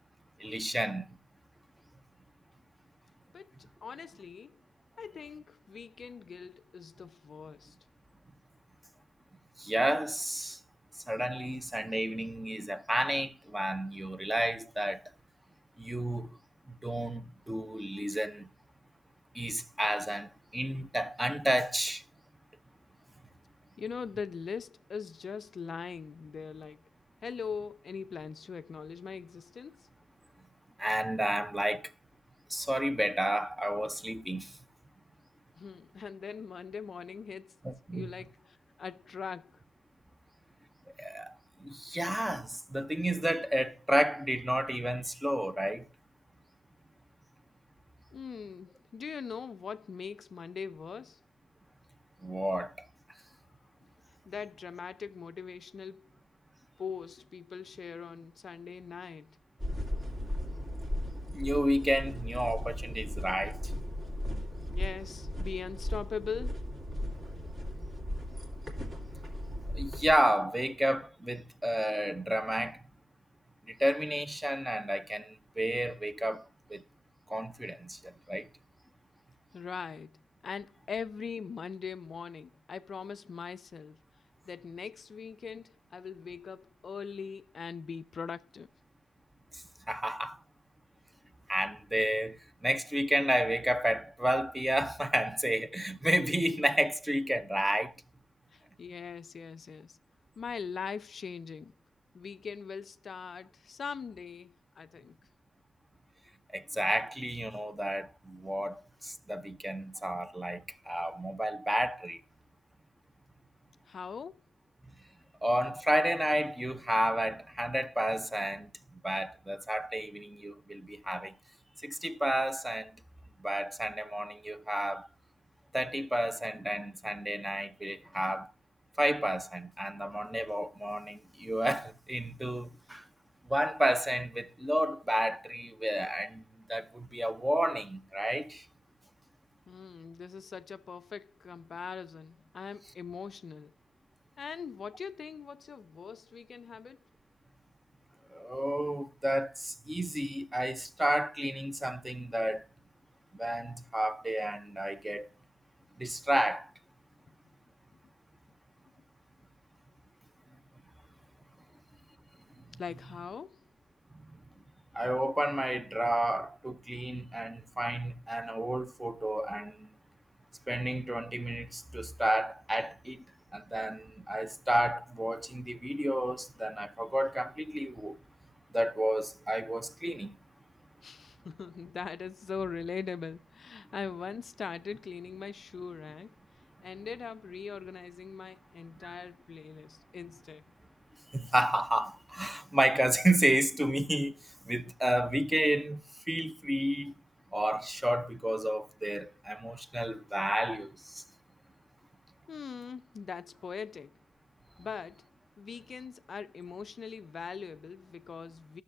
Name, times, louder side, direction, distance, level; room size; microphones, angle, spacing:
voice 1, 0.4-1.1 9.6-10.6 11.1-15.0 15.8-16.3 16.7-18.5 19.4-22.0 30.8-31.9 32.5-34.5 37.6-38.1 41.0-41.3 41.6-45.8 52.2-52.7 61.3-63.6 69.7-72.8 73.8-76.4 76.7-76.8 77.3-78.5 89.9-90.4 91.5-92.4 92.6-97.9 106.5-112.2 115.4-118.7 119.0-121.3 121.8-122.9 123.4-125.1 125.7-128.5 129.0-133.0 133.5-136.4 136.7-138.6 148.3-152.6 153.4-155.3 156.0-156.7 165.0-169.7 170.7-173.2 173.5-178.2 178.7-180.3 191.3-194.3 194.7-196.0 196.3-197.1 197.5-200.9 201.1-201.2, right 1 dB, 10° right, 0.6 m, -31 dB
voice 2, 3.8-4.6 5.0-7.8 23.8-26.8 27.2-29.9 35.6-37.6 37.9-39.5 48.1-51.2 54.3-56.1 56.8-59.4 64.7-66.6 79.5-80.2 80.4-84.0 84.4-88.7 98.5-100.0 100.4-101.7 102.1-105.2 113.9-114.4 139.7-143.7 144.4-147.0 162.8-163.6 181.0-186.3 186.8-190.6 202.5-204.1 204.8-205.2 205.6-208.8, left 6 dB, 45° left, 0.3 m, -41 dB
sound 1, 59.6-70.1, left 1 dB, 35° right, 2.3 m, -36 dB
12.5 x 6.5 x 2.6 m
cardioid pair, 90°, 0 cm